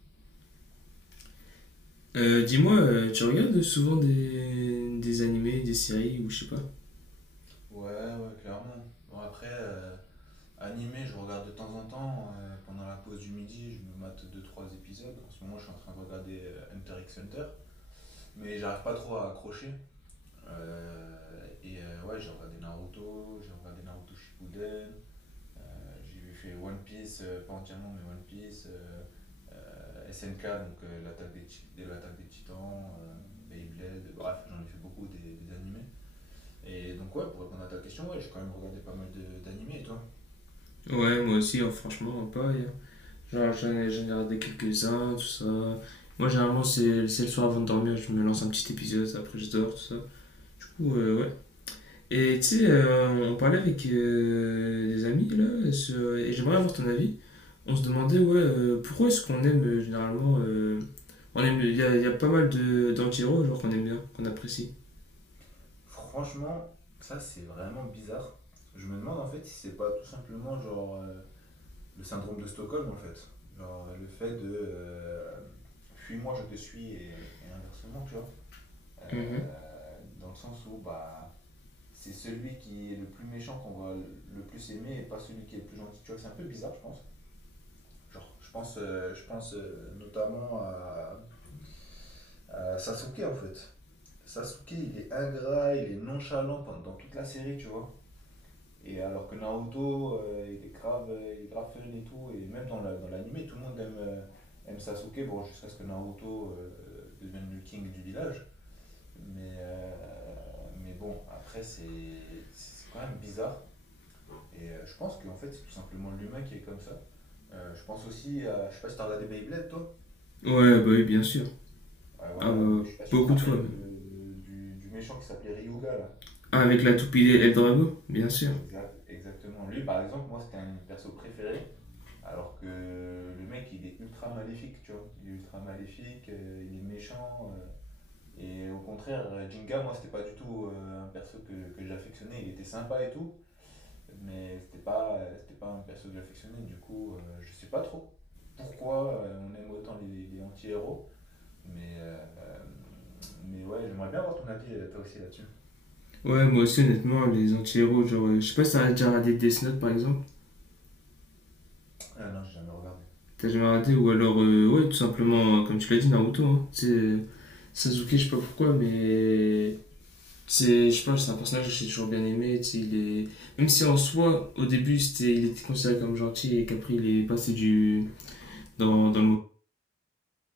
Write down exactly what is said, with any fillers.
Euh, dis-moi, euh, tu regardes souvent des, des animés, des séries ou je sais pas? Ouais, ouais, clairement. Bon, après, euh, animé, je regarde de temps en temps. Euh, pendant la pause du midi, je me mate deux trois épisodes. En ce moment, je suis en train de regarder euh, Hunter x Hunter. Mais j'arrive pas trop à accrocher. Euh, et euh, ouais, j'ai regardé Naruto, j'ai regardé Naruto Shippuden. euh, j'ai fait One Piece, euh, pas entièrement, mais One Piece. euh, euh, S N K, donc euh, l'attaque des, Ti- de l'attaque des titans, euh, Beyblade, bref, j'en ai fait beaucoup des, des animés. Et donc, ouais, pour répondre à ta question, ouais, j'ai quand même regardé pas mal de- d'animés, et toi? Ouais, moi aussi, hein, franchement, pareil, hein. Genre, j'en ai, j'en ai regardé quelques-uns, tout ça. Moi, généralement, c'est c'est le soir avant de dormir, je me lance un petit épisode, après je dors, tout ça. Du coup, euh, ouais. Et tu sais, euh, on parlait avec euh, des amis, là, sur- et j'aimerais avoir ton avis. On se demandait, ouais, euh, pourquoi est-ce qu'on aime euh, généralement. euh, on aime, il y a, il y a pas mal de d'anti-héros, genre qu'on aime bien, qu'on apprécie. Franchement, ça c'est vraiment bizarre. Je me demande en fait si c'est pas tout simplement genre euh, le syndrome de Stockholm en fait. Genre le fait de euh, fuis-moi je te suis et, et inversement, tu vois. Mhm. Euh, dans le sens où bah c'est celui qui est le plus méchant qu'on va le le plus aimer et pas celui qui est le plus gentil. Tu vois, c'est un peu bizarre, je pense. Genre, je pense, euh, je pense euh, notamment à, à Sasuke en fait. Sasuke, il est ingrat, il est nonchalant pendant toute la série, tu vois. Et alors que Naruto, euh, il est grave, euh, il est grave fun et tout. Et même dans la, dans l'anime, tout le monde aime, euh, aime Sasuke, bon, jusqu'à ce que Naruto euh, devienne le king du village. Mais, euh, mais bon, après, c'est c'est quand même bizarre. Et euh, je pense qu'en fait, c'est tout simplement l'humain qui est comme ça. Euh, je pense aussi à. Je sais pas si t'as regardé Beyblade, toi? Ouais, bah oui, bien sûr. Ouais, Ah, voilà. bah, Je sais pas si tu te beaucoup de fois, rappelles même. de- du, du méchant qui s'appelait Ryuga, là. Ah, avec la toupie Eldrago, bien sûr. Exact, exactement. Lui, par exemple, moi, c'était un perso préféré. Alors que le mec, il est ultra maléfique, tu vois. Il est ultra maléfique, euh, il est méchant. euh, et au contraire, euh, Jinga, moi, c'était pas du tout euh, un perso que, que j'affectionnais. Il était sympa et tout, mais c'était pas, euh, c'était pas un perso que j'affectionnais. Du coup, euh, je sais pas trop pourquoi euh, on aime autant les, les anti-héros. Mais, euh, euh, mais ouais, j'aimerais bien avoir ton avis, euh, toi aussi, là-dessus. Ouais, moi aussi, honnêtement, les anti-héros, genre, euh, je sais pas si t'as déjà regardé Death Note par exemple. Ah non, j'ai jamais regardé. T'as jamais regardé, ou alors, euh, ouais, tout simplement, euh, comme tu l'as dit, Naruto, hein. C'est Sasuke, je sais pas pourquoi, mais c'est, je sais pas, c'est un personnage que j'ai toujours bien aimé, tu sais, il est. Même si en soi, au début, c'était, il était considéré comme gentil et qu'après, il est passé du. Dans, dans le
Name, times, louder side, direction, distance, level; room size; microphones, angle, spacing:
voice 1, 2.1-6.7 40.9-42.7 43.3-50.1 50.8-51.3 51.7-57.4 57.7-60.9 61.3-64.7 79.1-79.5 114.3-114.4 120.4-121.5 122.4-122.8 123.1-123.7 126.5-128.6 156.2-160.2 163.4-169.8 170.5-179.4, left 1 dB, 60° left, 0.5 m, -25 dB
voice 2, 7.5-19.9 20.4-25.0 25.5-35.9 36.1-40.1 65.4-65.5 65.9-68.4 68.7-71.3 71.9-75.6 75.9-78.4 79.0-81.4 81.9-87.0 88.1-91.3 91.6-93.7 94.2-98.0 98.8-113.6 114.5-117.1 117.5-120.0 122.1-126.2 128.5-137.8 138.3-148.1 148.6-151.2 151.6-155.6 162.0-163.1, right 1 dB, 10° left, 0.9 m, -40 dB
4.4 x 2.1 x 2.2 m
head